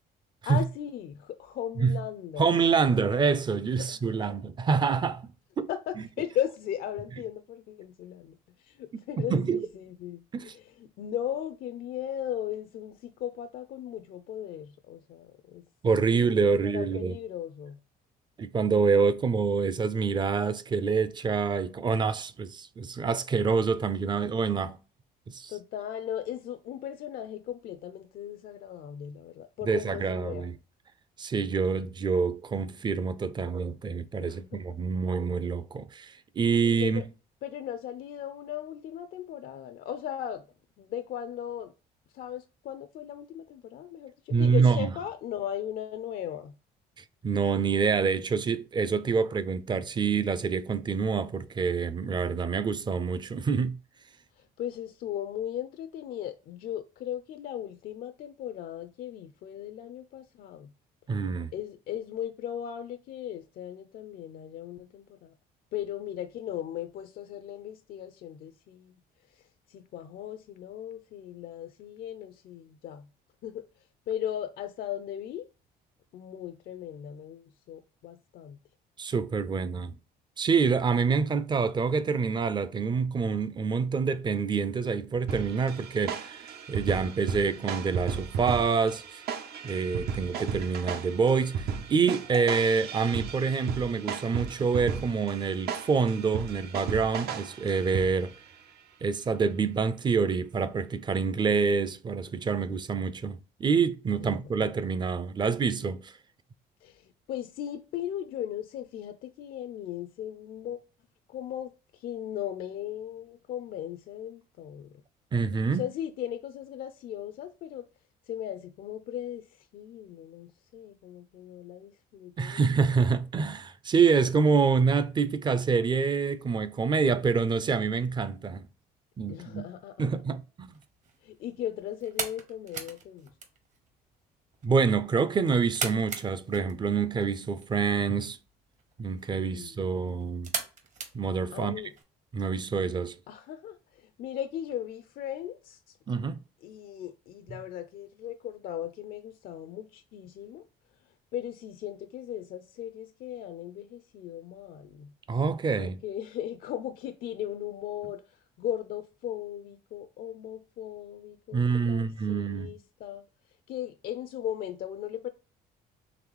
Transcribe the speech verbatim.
Ah, sí, Ho- Homelander. Homelander, eso, yo Zoolander. Pero sí, ahora entiendo por qué el Zoolander. Pero sí, sí, sí. No, qué miedo. Es un psicópata con mucho poder. O sea, es Horrible, súper horrible. peligroso. Y cuando veo como esas miradas que le echa, y, oh no, es, es- es asqueroso también. Oh no, es Total, no, es un personaje completamente desagradable, la verdad. Por más que se vea. desagradable. Sí, yo, yo confirmo totalmente, me parece como muy, muy loco. Y Pero, pero no ha salido una última temporada, ¿no? O sea, de cuando, ¿sabes cuándo fue la última temporada? Mejor dicho, que yo no, sepa, no hay una nueva. no, ni idea. De hecho, sí, eso te iba a preguntar si la serie continúa, porque la verdad me ha gustado mucho. Pues estuvo muy entretenida. Yo creo que la última temporada que vi fue del año pasado. Mm, Es, es muy probable que este año también haya una temporada. Pero mira que no me he puesto a hacer la investigación de si, si cuajó, si no, si la siguen o si ya. Pero hasta donde vi, muy tremenda, me gustó bastante. súper buena. Sí, la- a mí me ha encantado. Tengo que terminarla. Tengo un- como un, un montón de pendientes ahí por terminar, porque eh, ya empecé con The Last of Us, eh, tengo que terminar The Boys. Y eh, a mí, por ejemplo, me gusta mucho ver como en el fondo, en el background, es, eh, ver esta de Big Bang Theory para practicar inglés, para escuchar, me gusta mucho. Y no tampoco la he terminado. ¿La has visto? Pues sí, pero yo no sé, fíjate que a mí ese humor como que no me convence del todo. O sea, Ujú. sí, tiene cosas graciosas, pero se me hace como predecible, no sé, como que no la disfruto mucho. Sí, es como una típica serie como de comedia, pero no sé, a mí me encanta. Me encanta. ¿Y qué otra serie de comedia te gusta? Bueno, creo que no he visto muchas. Por ejemplo, nunca he visto Friends, nunca he Mm. visto Mother A Family, mí, no he visto esas. mira que yo vi Friends Ujú. y, y la verdad que recordaba que me gustaba muchísimo, pero sí siento que es de esas series que han envejecido mal. Ok. O sea, que como que tiene un humor gordofóbico, homofóbico, Mm, racista, que en su momento a uno le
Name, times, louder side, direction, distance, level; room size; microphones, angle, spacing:
voice 1, 0.4-2.6 3.1-3.3 3.8-4.3 5.7-15.7 16.1-17.8 25.5-30.5 34.2-34.9 36.8-37.0 37.4-40.5 40.8-41.7 42.1-46.6 54.4-60.7 61.5-65.3 65.7-68.9 69.3-73.1 73.4-73.7 74.1-75.5 76.1-78.6 104.2-104.7 106.8-110.8 111.3-114.9 115.7-117.8 118.3-122.9 129.3-130.2 131.2-133.3 139.5-139.8 141.5-141.9 143.3-146.0 146.6-150.6 151.3-155.1 155.7-163.2 163.7-165.3, left 10 dB, 60° left, 0.4 m, -37 dB
voice 2, 2.4-5.3 5.6-5.7 8.9-9.6 10.3-10.5 15.8-17.2 18.4-24.8 25.3-25.5 29.6-30.5 31.2-37.0 44.3-44.9 47.0-53.8 61.1-61.5 79.0-79.9 80.4-89.2 89.6-98.3 99.0-106.1 115.3-115.9 122.4-128.6 129.2-129.6 130.0-130.8 134.6-138.4 139.0-140.5 141.1-141.7 142.3-143.2 146.1-146.4 155.3-156.0 161.5-162.7, right 5 dB, 25° right, 0.4 m, -26 dB
sound 1, 85.3-98.4, right 7 dB, 70° right, 0.6 m, -35 dB
sound 2, 130.6-142.0, right 5 dB, 45° right, 0.9 m, -41 dB
3.9 x 3.1 x 3.0 m
cardioid pair, 110°, 17 cm